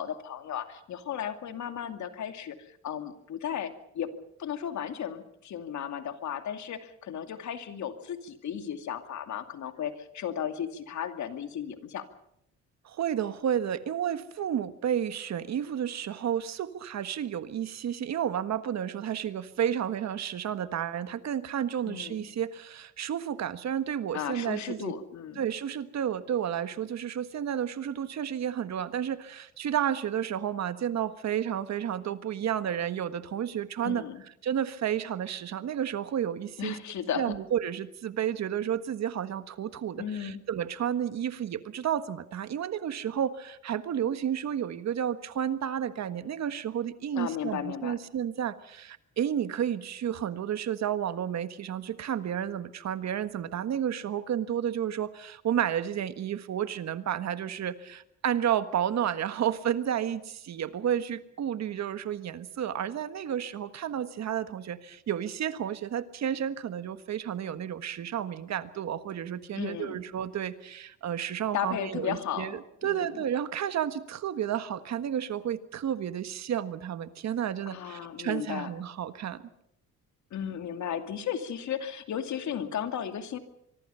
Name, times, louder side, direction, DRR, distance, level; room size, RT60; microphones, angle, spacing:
voice 1, 0.0-4.1 4.4-12.0 21.8-22.3 24.1-25.4 33.8-34.2 36.6-37.3 40.0-40.4 47.1-48.0 69.6-70.0 71.5-73.2 77.7-78.8 80.3-83.4, left 9 dB, 70° left, 8 dB, 2.5 m, -35 dB
voice 2, 12.8-24.9 25.4-34.0 34.4-36.8 37.1-79.4, right 9 dB, 60° right, 12 dB, 1.5 m, -31 dB
25.0 x 23.5 x 5.7 m, 0.76 s
cardioid pair, 90°, 30 cm